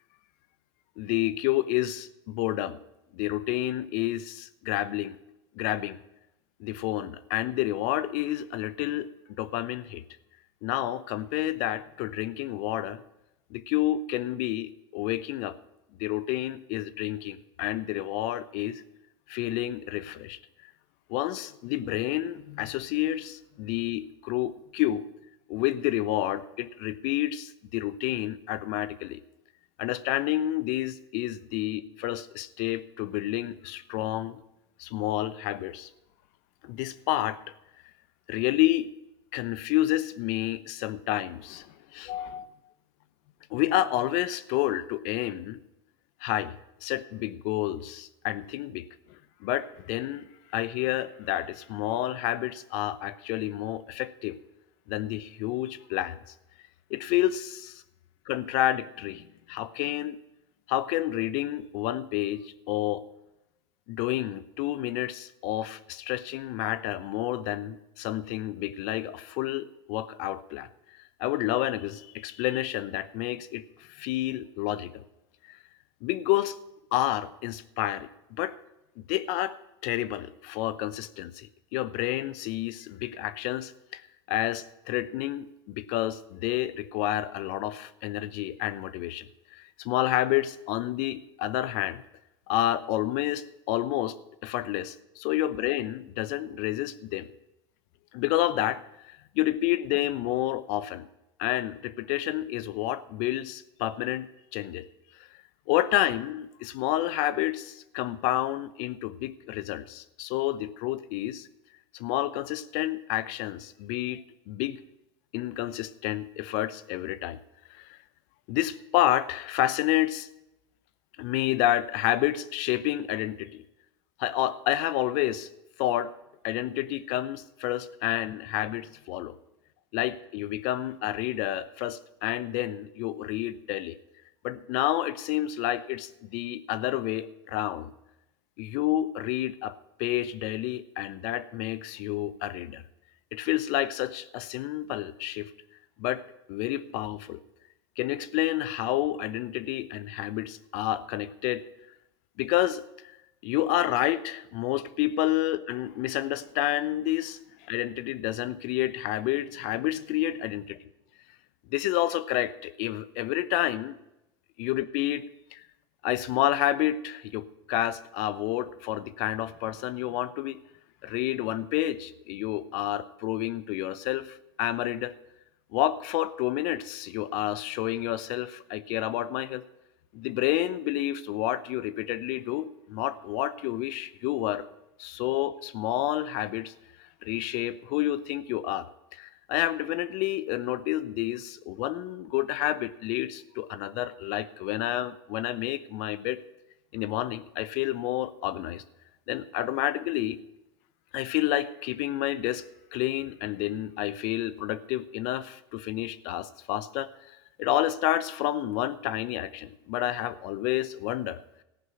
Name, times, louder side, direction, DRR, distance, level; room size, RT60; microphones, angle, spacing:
voice 1, 1.0-2.8 3.1-5.2 5.6-6.0 6.6-9.1 9.4-10.0 10.6-13.0 13.5-15.6 16.0-18.8 19.3-20.4 21.1-25.1 25.5-29.2 29.8-34.4 34.8-35.9 36.6-37.4 38.3-38.9 39.3-42.5 43.5-45.6 46.2-46.6 46.8-48.9 49.4-54.4 54.9-56.2 56.9-57.7 58.3-60.2 60.7-63.0 63.9-70.7 71.2-75.0 75.5-75.6 76.0-76.6 76.9-78.5 79.0-79.6 79.8-84.0 84.3-92.0 92.5-94.2 94.4-97.3 98.1-101.1 101.4-104.8 105.7-111.5 111.9-114.8 115.3-117.4 117.7-118.0 118.5-120.3 121.2-123.6 124.2-125.5 125.8-126.1 126.4-129.4 129.9-134.0 134.4-137.9 138.6-142.8 143.3-145.5 146.0-146.2 146.5-147.4 148.0-151.6 152.4-153.2 153.4-160.8 161.7-164.0 164.6-165.2 165.5-165.6 166.0-170.6 171.0-175.1 175.7-179.6 180.1-184.7 185.0-186.7 187.0-196.4 196.9-198.8 199.3-200.4 201.1-202.6 202.9-211.4, left 14 dB, 60° left, 15 dB, 0.8 m, -29 dB
15.0 x 5.4 x 9.6 m, 0.90 s
hypercardioid pair, 100°, 14 cm